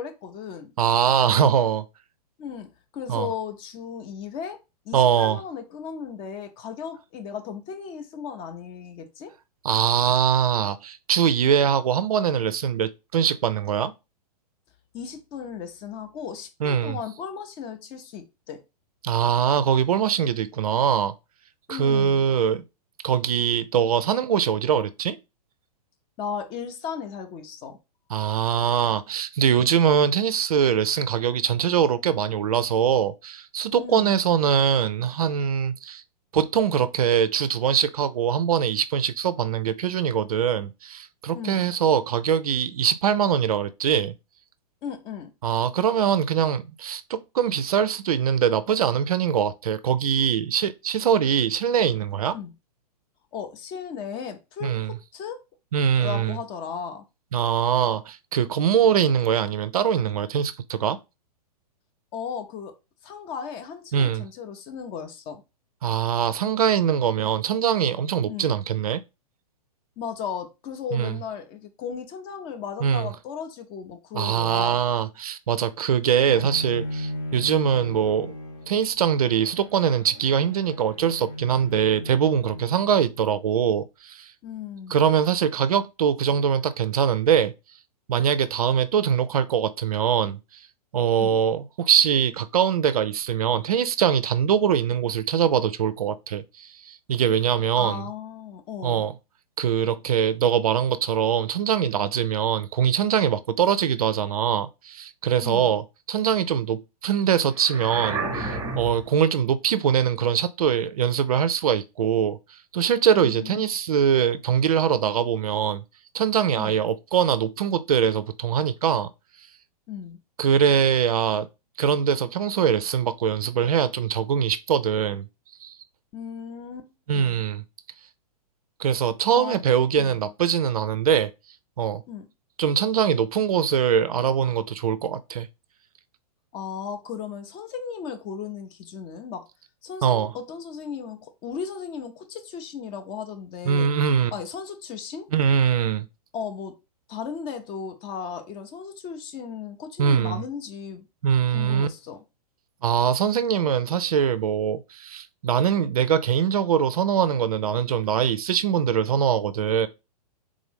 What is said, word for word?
그랬거든. 아, 어, 음, 어, 그래서 주 이 회 이십팔만 어, 원에 끊었는데 가격이 내가 덤탱이 쓴 건 아니겠지? 아, 주 이 회 하고 한 번에는 레슨 몇 분씩 받는 거야? 이십 분 레슨하고 십 분 음, 동안 볼 머신을 칠 수 있대. 아, 거기 볼 머신기도 있구나. 음, 그, 거기, 너가 사는 곳이 어디라 그랬지? 나 일산에 살고 있어. 아, 근데 요즘은 테니스 레슨 가격이 전체적으로 꽤 많이 올라서 음, 수도권에서는 한, 보통 그렇게 주 두 번씩 하고 한 번에 이십 분씩 수업받는 게 표준이거든. 그렇게 음, 해서 가격이 이십팔만 원이라 그랬지? 음, 음. 아, 그러면 그냥 조금 비쌀 수도 있는데 나쁘지 않은 편인 것 같아. 거기 시, 시설이 실내에 있는 거야? 음. 어, 실내에 음, 풀코트라고 음, 하더라. 아, 그 건물에 있는 거야? 아니면 따로 있는 거야? 테니스 코트가? 어, 그 상가에 한 층을 음, 전체로 쓰는 거였어. 아, 상가에 있는 거면 천장이 엄청 높진 음, 않겠네? 맞아. 그래서 음, 맨날 이렇게 공이 천장을 음. 맞았다가 떨어지고 뭐 그러더라. 아, 맞아. 그게 사실 요즘은 뭐 테니스장들이 수도권에는 짓기가 힘드니까 어쩔 수 없긴 한데 대부분 그렇게 상가에 있더라고. 음, 그러면 사실 가격도 그 정도면 딱 괜찮은데 만약에 다음에 또 등록할 것 같으면 음. 어, 혹시 가까운 데가 있으면 테니스장이 단독으로 있는 곳을 찾아봐도 좋을 것 같아. 이게 아, 왜냐면 어, 어, 그렇게 너가 말한 것처럼 천장이 낮으면 공이 천장에 맞고 떨어지기도 하잖아. 음, 그래서 천장이 좀 높은 데서 치면 어, 공을 좀 높이 보내는 그런 샷도 연습을 할 수가 있고 또 실제로 이제 음, 테니스 경기를 하러 나가보면 천장이 아예 음, 없거나 높은 곳들에서 보통 하니까 음, 그래야 그런 데서 평소에 레슨 받고 연습을 해야 좀 적응이 쉽거든. 음, 음. 음. 그래서 처음에 아, 배우기에는 음, 나쁘지는 않은데, 어, 음. 좀 천장이 높은 곳을 알아보는 것도 좋을 것 같아. 아, 그러면 선생님을 고르는 기준은 막 선생 어, 어떤 선생님은 코- 우리 선생님은 코치 출신이라고 음, 하던데 음, 아니 선수 출신? 음, 어, 뭐 다른 데도 다 이런 선수 출신 코치님이 음, 많은지 음. 궁금했어. 아, 선생님은 사실 뭐, 나는 내가 개인적으로 선호하는 거는 나는 좀 나이 있으신 분들을 선호하거든.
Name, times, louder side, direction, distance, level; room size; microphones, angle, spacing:
voice 1, 0.0-0.7 2.4-4.6 4.8-9.3 14.9-18.6 21.7-22.2 26.2-27.8 33.8-34.2 41.3-41.7 44.8-45.3 52.3-52.5 53.3-55.4 56.0-57.0 62.1-62.7 63.0-65.4 68.3-68.5 70.0-74.8 84.4-85.0 91.1-91.4 97.8-99.0 105.4-105.7 113.1-113.7 116.5-116.8 119.9-120.2 126.1-127.4 129.3-129.6 130.0-130.2 132.1-132.3 136.5-139.5 139.8-143.9 144.3-145.3 146.3-146.7 147.1-151.1 151.5-152.2, left 7 dB, 25° left, 0.5 m, -36 dB
voice 2, 0.8-1.8 3.1-3.3 4.9-5.4 9.6-13.9 16.6-17.0 19.0-21.1 21.7-22.6 23.0-25.2 28.1-36.0 36.3-44.1 45.4-52.4 54.6-55.0 55.7-56.4 57.3-61.0 63.9-64.2 65.8-69.0 70.9-71.1 72.8-73.1 74.1-78.3 78.7-84.3 84.9-87.5 88.1-90.4 90.9-98.0 98.8-99.1 99.6-112.4 112.7-115.8 116.1-119.1 120.4-121.5 121.8-125.3 125.6-125.8 127.1-127.6 128.8-131.3 131.8-132.0 132.6-135.5 140.0-140.3 143.7-144.3 145.3-146.1 150.0-150.4 151.2-151.9 152.8-159.9, right 8 dB, 60° right, 0.4 m, -22 dB
Bowed string instrument, 76.3-83.3, left 1 dB, 45° left, 1.1 m, -36 dB
sound 1, 107.5-109.2, right 3 dB, 15° right, 0.7 m, -30 dB
3.6 x 2.5 x 3.4 m
figure-of-eight pair, 110°, 21 cm